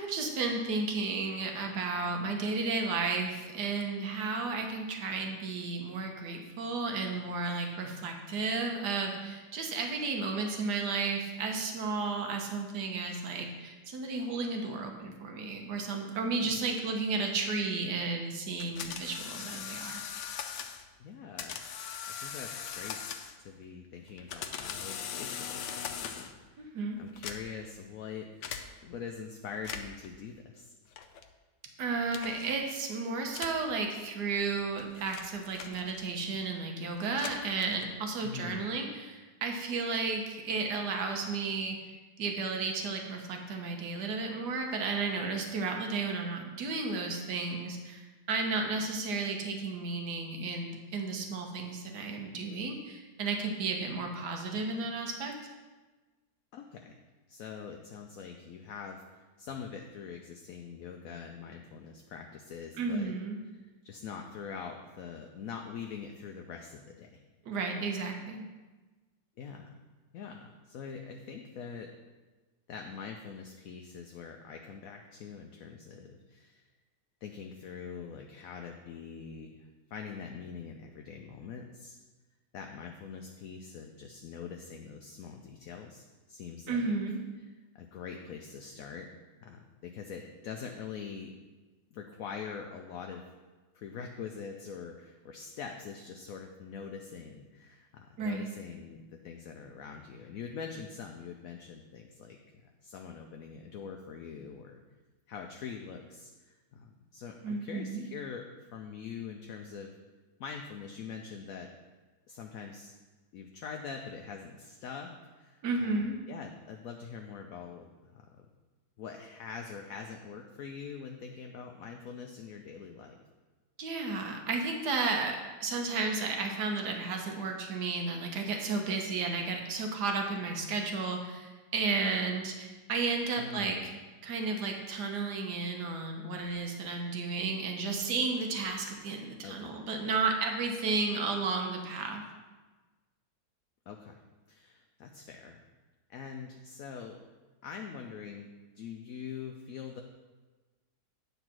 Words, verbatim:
I've just been thinking about my day to day life and how I can try and be more grateful and more like reflective of just everyday moments in my life, as small as something as like somebody holding a door open for me, or some, or me just like looking at a tree and seeing the visuals as they are. Yeah, I think that's great to be thinking about those visuals. I'm hmm curious what what has inspired you to do this? Um, it's more so like through acts of like meditation and like yoga and also Mhm. journaling. I feel like it allows me the ability to like reflect on my day a little bit more. But then I notice throughout the day when I'm not doing those things, I'm not necessarily taking meaning in in the small things that I am doing. And I could be a bit more positive in that aspect. Okay. So it sounds like you have some of it through existing yoga and mindfulness practices, but hmm just not throughout the not weaving it through the rest of the day. Right, exactly. Yeah. Yeah. So I, I think that that mindfulness piece is where I come back to in terms of thinking through like how to be finding that meaning in everyday moments. That mindfulness piece of just noticing those small details seems like hmm a great place to start, um, because it doesn't really require a lot of prerequisites or or steps. It's just sort of noticing, uh, Right. noticing the things that are around you. And you had mentioned some. You had mentioned things like uh, someone opening a door for you, or how a tree looks. Um, so I'm curious to hmm hear from you in terms of mindfulness. You mentioned that sometimes you've tried that, but it hasn't stuck. Um, hmm yeah, I'd, I'd love to hear more about uh, what has or hasn't worked for you when thinking about mindfulness in your daily life. Yeah, I think that sometimes I, I found that it hasn't worked for me, and that like I get so busy and I get so caught up in my schedule, and I end up like Mm, kind of like tunneling in on what it is that I'm doing and just seeing the task at the end of the okay. tunnel, but not everything along the path. Okay. That's fair. And so I'm wondering, do you feel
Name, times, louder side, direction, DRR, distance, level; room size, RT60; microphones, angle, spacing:
voice 1, 0.0-20.0 26.6-27.0 31.8-41.8 42.2-55.3 62.8-63.4 67.5-68.4 86.7-87.2 98.2-98.5 107.4-108.0 115.6-116.2 123.8-133.9 134.2-142.2, right 4 dB, 75° right, 3 dB, 1.6 m, -33 dB
sound 1, 18.6-20.9 21.4-23.5 24.1-26.4 27.1-27.7 28.4-28.7 29.5-30.1 31.0-31.3 32.1-32.5 33.3-33.7 34.4-36.2 37.0-38.0, left 8 dB, 85° left, 1.3 m, -40 dB
voice 2, 21.0-21.6 22.1-23.0 23.4-28.3 28.8-30.7 38.2-38.8 56.5-56.9 57.3-63.1 63.6-67.1 69.4-69.8 70.1-71.9 72.7-76.6 77.2-82.0 82.5-86.9 87.4-89.1 89.4-91.3 91.9-93.2 93.7-102.4 102.6-104.8 105.3-109.9 110.4-111.7 112.3-112.9 113.3-118.5 119.0-123.2 133.4-133.9 139.4-139.8 143.9-144.2 144.5-145.6 146.1-147.2 147.6-148.5 148.7-150.0, left 6 dB, 65° left, 3 dB, 0.9 m, -44 dB
9.6 x 4.0 x 6.1 m, 1.2 s
omnidirectional pair, 1.8 m